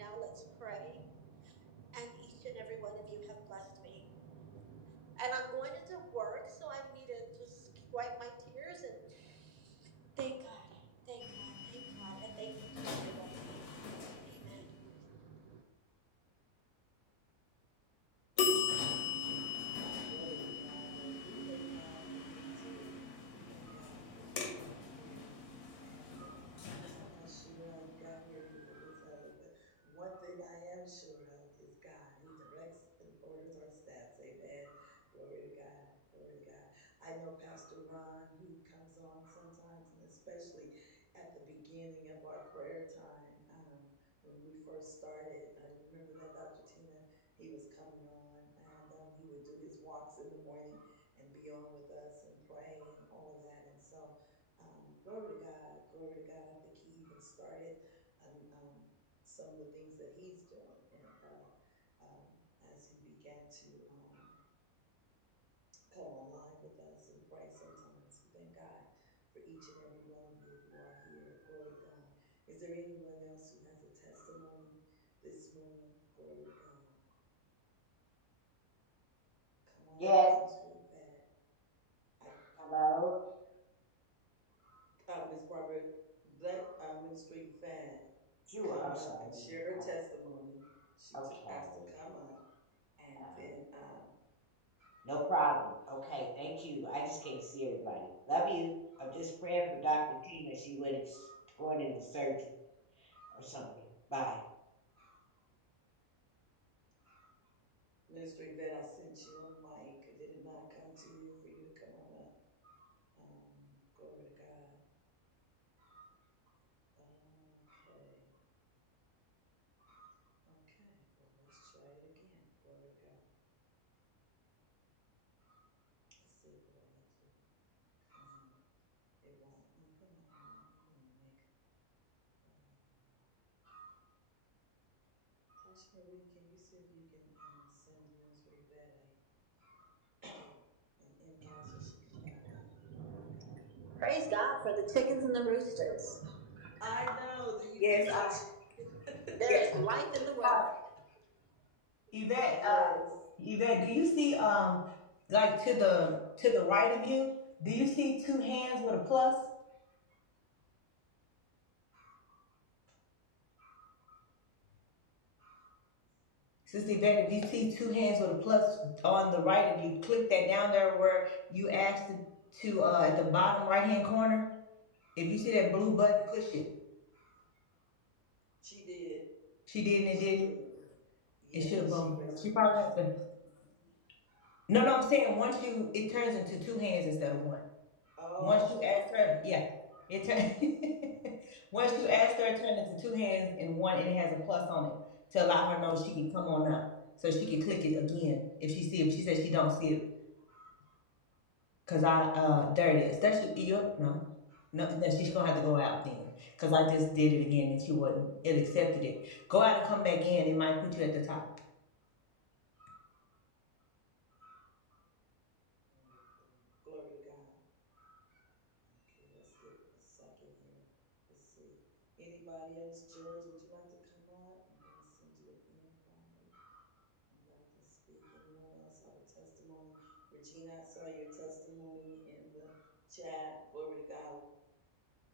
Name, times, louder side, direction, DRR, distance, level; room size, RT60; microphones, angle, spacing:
voice 1, 0.0-15.6 141.4-147.5 148.1-148.2 148.8-150.7, right 6 dB, 80° right, 4 dB, 1.1 m, -41 dB
sound 1, 11.2-14.9 18.4-29.0, left 5 dB, 90° left, 1.2 m, -41 dB
voice 2, 20.1-22.9 23.3-25.2 25.8-26.5 26.9-32.7 33.0-43.9 44.2-46.5 46.7-47.0 47.4-50.9 51.2-54.1 54.6-56.5 56.8-57.7 58.2-58.8 59.3-61.5 62.0-62.3 62.6-64.3 65.9-68.1 68.3-68.8 69.5-72.1 72.5-73.8 74.0-74.7 75.2-76.9 79.8-80.1 80.9-81.2 82.2-82.5 84.7-85.8 86.2-88.0 88.6-90.7 91.0-92.4 93.0-94.1 94.8-95.0 97.2-97.4 99.5-99.9 101.2-101.4 103.1-103.4 105.0-105.1 107.1-107.3 108.1-112.3 112.6-112.7 113.2-114.7 115.9-116.0 117.0-118.2 119.9-120.1 120.5-120.9 121.5-122.4 122.6-123.1 126.4-126.5 128.1-128.5 129.2-130.6 130.9-131.3 133.7-133.9 135.5-138.9 139.7-139.8 140.2-140.5 141.0-142.6 143.4-143.5 146.8-148.4 152.1-153.1 161.9-162.2 163.6-163.8 165.4-165.7 175.0-175.2 175.8-176.0 177.1-177.3 178.6-179.2 180.1-180.7 181.4-182.3 184.4-184.6 188.1-188.7 189.2-189.3 200.5-200.7 204.5-204.6 212.8-213.0 214.4-214.6 215.9-216.3 216.8-217.5 218.0-218.1 219.2-219.8 220.2-220.8 221.6-221.7 222.2-223.8 224.1-226.2 226.5-226.8 227.3-227.6 228.1-234.4, right 1 dB, 40° right, -2 dB, 0.9 m, -50 dB
voice 3, 80.0-80.3 82.6-83.2 88.5-89.8 91.1-91.9 93.2-93.4 95.0-98.7 99.0-101.3 101.6-102.4 103.3-103.8 104.1-104.4, right 2 dB, 5° left, -3 dB, 0.7 m, -35 dB
voice 4, 147.8-148.4 149.5-149.6 150.4-150.6 152.1-152.9 153.4-154.9 155.3-159.5 166.7-172.3 172.5-174.6 175.2-176.7 179.7-180.5 181.5-183.1 184.7-187.6 188.4-189.8 190.1-195.0 195.3-196.9 197.2-200.1 201.9-204.2 204.7-211.5, left 4 dB, 70° left, 2 dB, 0.9 m, -30 dB
3.7 x 3.3 x 3.3 m, 0.89 s
omnidirectional pair, 1.5 m